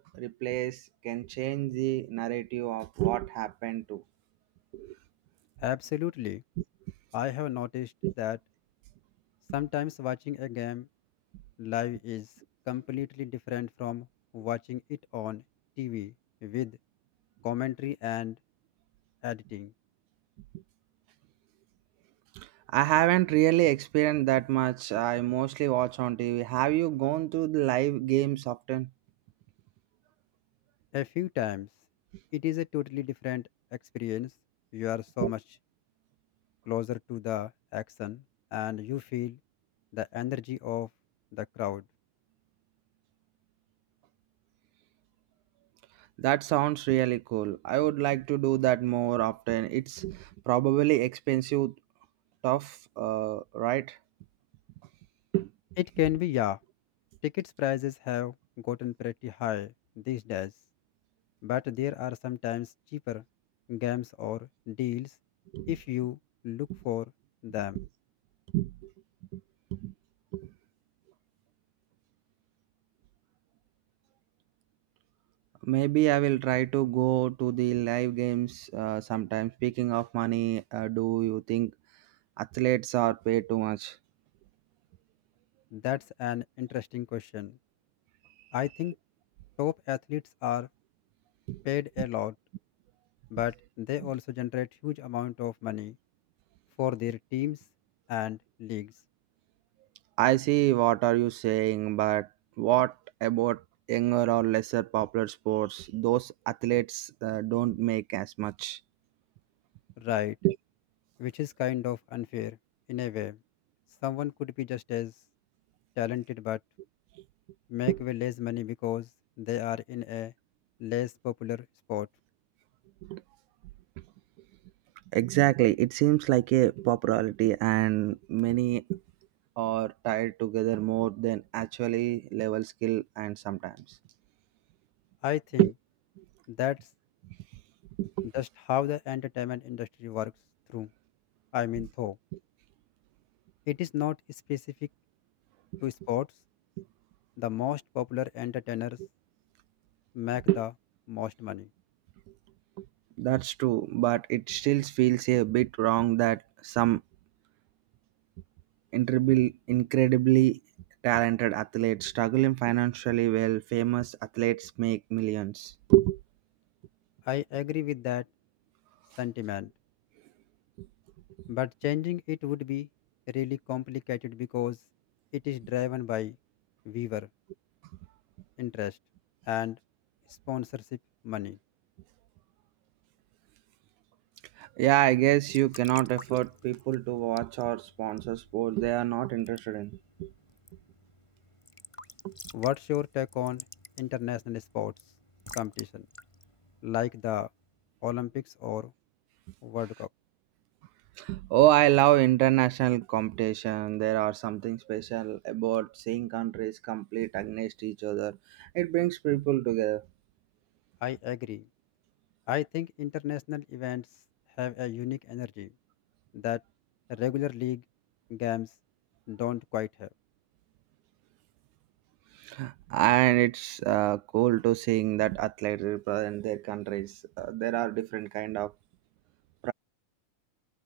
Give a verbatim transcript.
replace can change the narrative of what happened to. Absolutely. I have noticed that sometimes watching a game live is completely different from watching it on T V with commentary and editing. I haven't really experienced that much. I mostly watch on T V. Have you gone to the live games often? A few times, it is a totally different experience. You are so much closer to the action and you feel the energy of the crowd. That sounds really cool. I would like to do that more often. It's probably expensive, tough, uh, right? It can be, yeah. Tickets prices have gotten pretty high these days, but there are sometimes cheaper games or deals if you look for them. Maybe I will try to go to the live games uh, sometime. Speaking of money, uh, do you think athletes are paid too much? That's an interesting question. I think top athletes are paid a lot, but they also generate huge amount of money for their teams and leagues. I see what are you saying, but what about younger or lesser popular sports? Those athletes uh, don't make as much. Right, which is kind of unfair in a way. Someone could be just as talented but make way less money because they are in a less popular sport. Exactly. It seems like a popularity and many are tied together more than actually level skill and sometimes. I think that's just how the entertainment industry works through. I mean, though, it is not specific to sports. The most popular entertainers make the most money. That's true, but it still feels a bit wrong that some incredibly, incredibly talented athletes struggling financially while famous athletes make millions. I agree with that sentiment, but changing it would be really complicated because it is driven by viewer interest and sponsorship money. Yeah, I guess you cannot afford people to watch or sponsor sports they are not interested in. What's your take on international sports competition like the Olympics or World Cup? Oh, I love international competition. There are something special about seeing countries compete against each other. It brings people together. I agree. I think international events have a unique energy that regular league games don't quite have. And it's uh, cool to seeing that athletes represent their countries. Uh, there are different kind of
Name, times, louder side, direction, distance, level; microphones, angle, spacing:
voice 1, 0.0-4.0 4.7-4.9 8.0-8.1 22.4-28.9 35.2-35.3 46.2-51.7 52.4-54.0 55.3-55.5 65.5-65.7 68.5-68.7 69.3-69.4 69.7-69.9 70.3-70.5 75.6-81.7 82.4-84.0 91.5-91.6 100.2-102.3 102.6-102.9 103.2-103.6 103.9-108.8 110.4-110.6 117.9-118.0 123.1-123.2 125.1-129.0 129.6-134.0 135.6-135.7 138.0-138.3 145.7-145.8 150.5-150.6 153.2-157.0 158.9-160.6 161.0-166.2 184.6-189.9 190.2-190.3 192.3-192.4 201.2-210.0 222.4-228.7 229.6-229.7, right 17 dB, 80° right, 1.9 m, -27 dB
voice 2, 5.6-6.4 7.1-7.9 8.2-8.4 9.5-10.9 11.6-12.3 12.7-14.1 14.3-15.4 15.8-16.1 16.4-16.7 17.4-18.4 19.2-19.7 30.9-31.7 32.3-33.4 34.0-34.3 34.7-35.4 36.7-38.2 38.5-39.4 39.9-40.9 41.3-41.8 55.8-56.6 57.2-58.3 58.6-60.5 61.4-63.2 63.7-65.1 65.7-66.2 66.4-67.1 67.4-67.8 85.7-87.6 88.5-89.0 89.6-90.7 91.7-92.3 93.3-96.0 96.8-97.6 98.1-98.9 110.0-110.4 111.2-112.6 112.9-113.4 114.0-115.1 116.0-116.6 117.7-119.1 119.4-120.3 120.8-122.1 135.2-135.7 136.5-136.8 138.3-140.3 140.7-140.9 141.5-142.2 143.7-144.7 145.8-146.3 147.4-149.0 150.2-150.7 151.1-151.7 167.3-168.3 169.2-169.7 171.5-172.9 173.3-174.8 175.3-176.4 176.9-177.3 178.6-179.0 179.5-179.8 180.5-180.9 181.2-181.6 192.5-193.6 194.0-194.9 195.6-196.1 196.8-197.5 198.0-198.9 199.6-200.1 211.0-211.6 212.5-214.1 214.6-215.7 216.3-216.6 217.1-217.8 218.3-218.7 219.3-220.1, left 14 dB, 75° left, 1.8 m, -32 dB
Raindrop / Drip / Trickle dribble, 185.2-197.7, left 1 dB, 10° left, 2.7 m, -51 dB
omnidirectional pair, 3.8 m